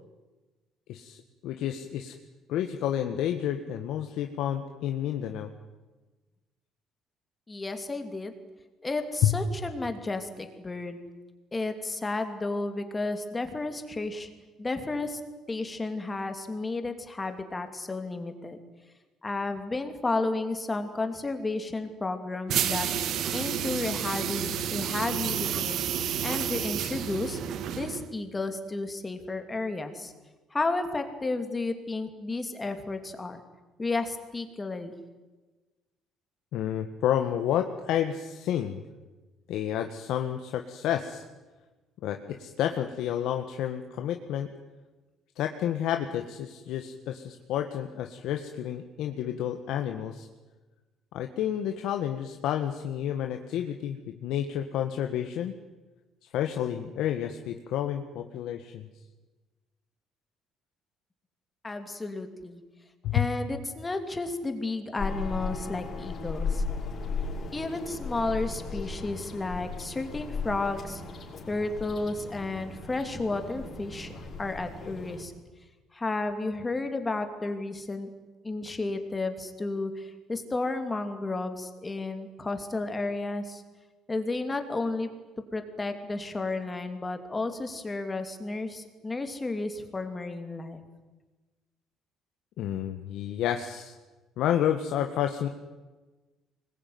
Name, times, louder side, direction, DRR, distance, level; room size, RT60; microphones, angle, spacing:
voice 1, 0.9-2.1 2.5-5.5 9.2-9.4 36.5-38.8 39.5-41.2 42.0-44.5 45.4-50.3 51.1-55.5 56.3-58.9 63.0-63.3 92.6-93.9 94.4-95.5, left 10 dB, 70° left, 5 dB, 1.6 m, -30 dB
voice 2, 7.5-8.3 8.8-11.0 11.5-14.3 14.6-15.2 15.5-18.6 19.2-22.9 23.3-25.8 26.2-27.4 27.7-30.1 30.5-33.4 33.8-34.9 61.6-62.6 63.1-66.6 67.5-71.0 71.5-74.1 74.4-75.3 75.9-78.1 78.4-83.6 84.1-85.1 85.5-90.8, left 3 dB, 15° left, 7 dB, 2.7 m, -32 dB
sound 1, 22.5-28.1, right 9 dB, 60° right, 1.4 m, -30 dB
sound 2, 65.0-75.2, left 4 dB, 40° left, 5.4 m, -36 dB
24.5 x 21.0 x 9.5 m, 1.2 s
cardioid pair, 140°, 0 cm